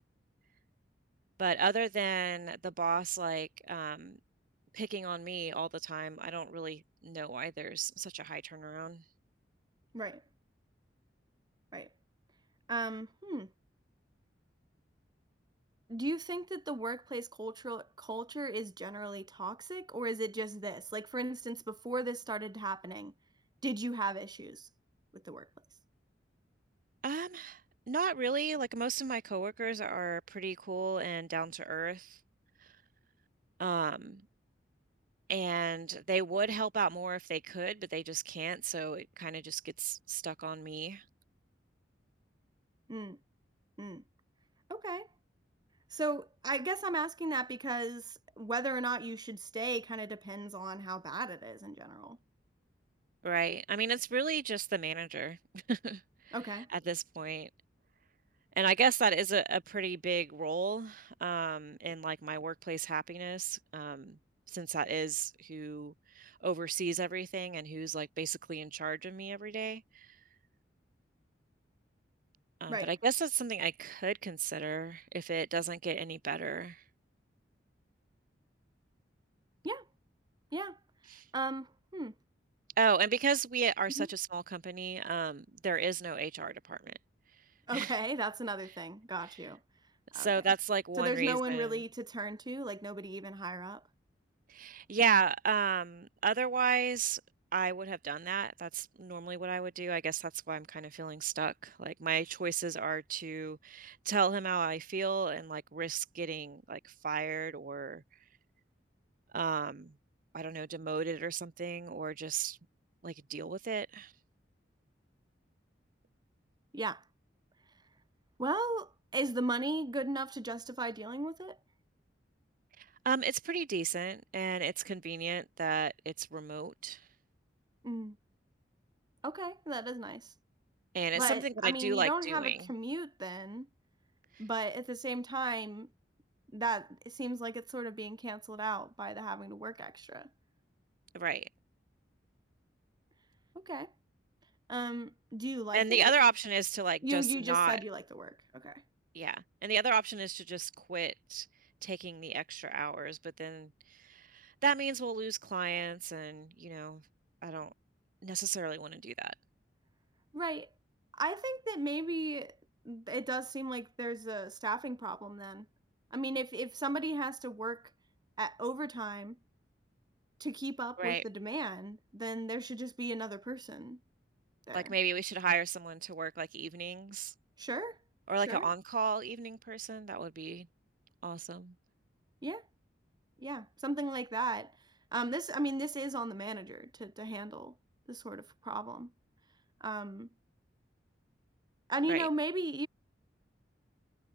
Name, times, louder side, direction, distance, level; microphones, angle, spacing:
voice 1, 1.4-4.2 4.7-9.0 27.0-27.6 27.9-32.2 32.6-32.7 33.6-34.2 35.3-41.0 53.2-57.5 58.6-64.2 64.5-70.2 72.6-76.8 81.1-81.3 82.8-86.9 87.7-87.9 90.1-91.7 94.5-97.2 97.5-108.0 109.3-109.9 110.3-112.6 113.0-114.1 122.8-127.1 130.9-132.6 134.3-134.4 141.1-141.5 145.7-147.8 149.1-151.5 151.8-157.0 157.4-157.7 158.2-159.3 171.0-171.2 174.7-177.3 178.3-180.7 181.2-181.7 192.1-192.3, right 6 dB, 50° right, 0.6 m, -33 dB
voice 2, 12.7-13.5 15.9-23.1 23.6-24.7 25.1-25.5 42.9-43.2 43.8-44.0 44.7-45.1 45.9-52.2 56.3-56.7 72.7-72.9 79.6-79.8 80.5-80.8 81.3-82.1 84.0-84.1 87.7-89.6 90.1-90.3 91.0-93.8 116.7-117.0 118.4-121.6 127.8-128.2 129.2-130.3 131.1-133.7 134.4-135.9 136.5-140.3 143.5-143.9 144.7-146.1 147.0-148.8 160.3-160.7 161.1-162.6 162.8-165.7 166.1-167.9 168.4-169.4 170.4-174.0 174.7-174.9 177.6-178.0 178.5-178.7 182.4-182.6 183.4-184.7 185.1-187.7 188.1-189.1 189.8-190.3 191.9-192.9, right 2 dB, 25° right, 1.3 m, -37 dB
head